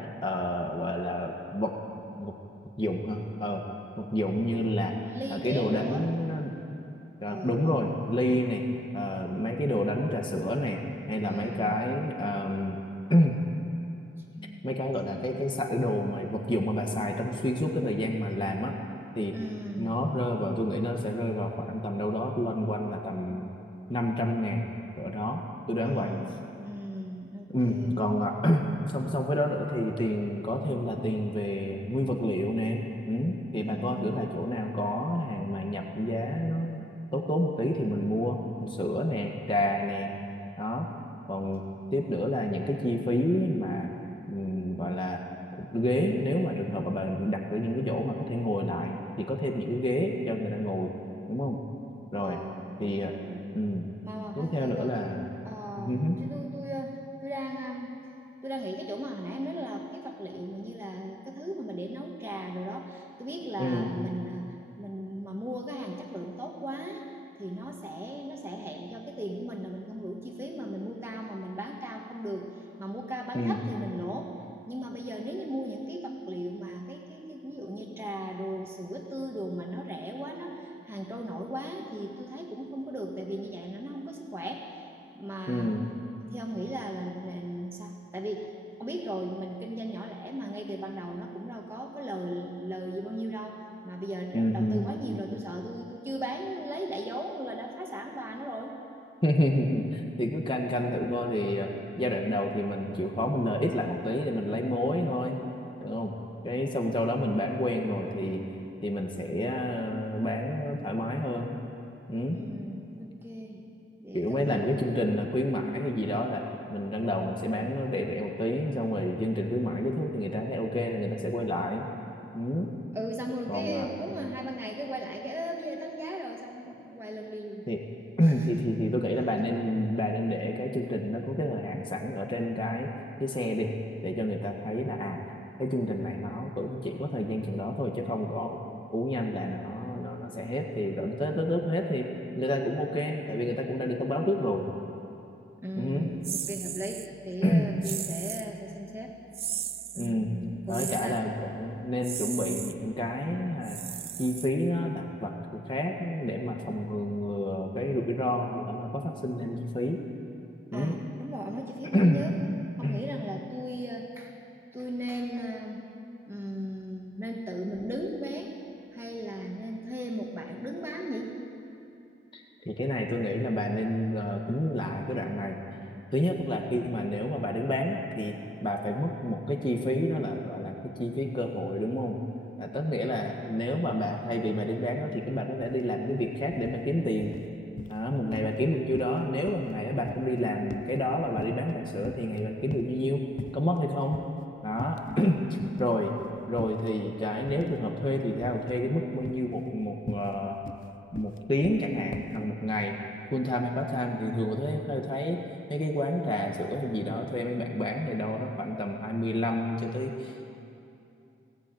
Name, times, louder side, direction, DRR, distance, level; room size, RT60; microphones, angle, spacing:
voice 1, 0.2-1.7 2.2-2.3 2.8-3.6 4.0-5.0 5.3-6.5 7.2-8.6 8.9-10.8 11.1-12.8 13.1-13.4 14.6-18.7 19.2-19.3 19.8-23.5 23.9-24.7 25.0-25.4 25.7-26.1 27.5-40.1 40.6-40.9 41.3-41.6 41.9-43.9 44.3-45.2 45.6-50.9 51.3-51.6 52.1-52.4 52.8-53.1 53.5-53.9 54.3-55.2 55.8-56.3 63.6-63.9 73.3-73.6 85.5-85.9 94.3-95.0 99.2-101.7 102.0-105.4 105.8-106.1 106.4-108.4 108.8-111.5 112.1-112.4 114.1-121.9 122.3-122.7 123.5-123.9 127.7-127.8 128.2-132.9 133.2-133.7 134.0-135.2 135.6-138.6 138.9-142.1 142.3-144.7 145.8-146.1 147.4-147.7 150.0-150.3 150.7-153.8 154.2-155.3 155.7-160.0 160.7-160.9 161.9-162.2 162.8-163.0 172.3-175.6 176.1-178.3 178.6-182.2 182.6-187.3 187.9-193.2 193.5-194.2 194.6-195.4 195.8-196.1 196.5-200.6 201.1-202.9 203.3-210.6, left 1 dB, 25° left, 2 dB, 1.5 m, -29 dB
voice 2, 4.0-4.7 5.0-6.1 7.3-7.8 11.2-11.8 14.4-14.8 15.1-15.4 19.3-20.0 25.8-28.0 33.5-34.2 52.1-53.5 54.0-55.0 55.4-58.0 58.4-67.0 67.4-72.5 72.8-74.4 74.7-85.8 86.3-88.5 88.8-98.8 112.3-113.6 114.0-114.8 122.9-127.6 128.2-128.6 145.6-149.1 149.9-151.2 160.7-162.3 162.8-164.3 164.7-165.8 166.3-168.5 168.9-171.3 195.1-195.8, equal, 15° right, 1 dB, 1.9 m, -37 dB
sound 1, 146.2-147.1 147.8-148.5 149.3-150.1 150.7-151.2 152.0-152.7 153.6-154.8, right 11 dB, 35° right, 0.5 m, -36 dB
sound 2, 185.6-185.8 186.1-186.8 187.2-188.1 188.3-188.7 188.9-191.7 192.0-193.0 193.4-193.8 194.1-194.3 194.7-195.3 195.6-196.9 197.5-197.9 198.4-198.9 199.2-202.4, left 2 dB, 45° left, 0.6 m, -40 dB
19.0 x 17.0 x 9.2 m, 2.7 s
head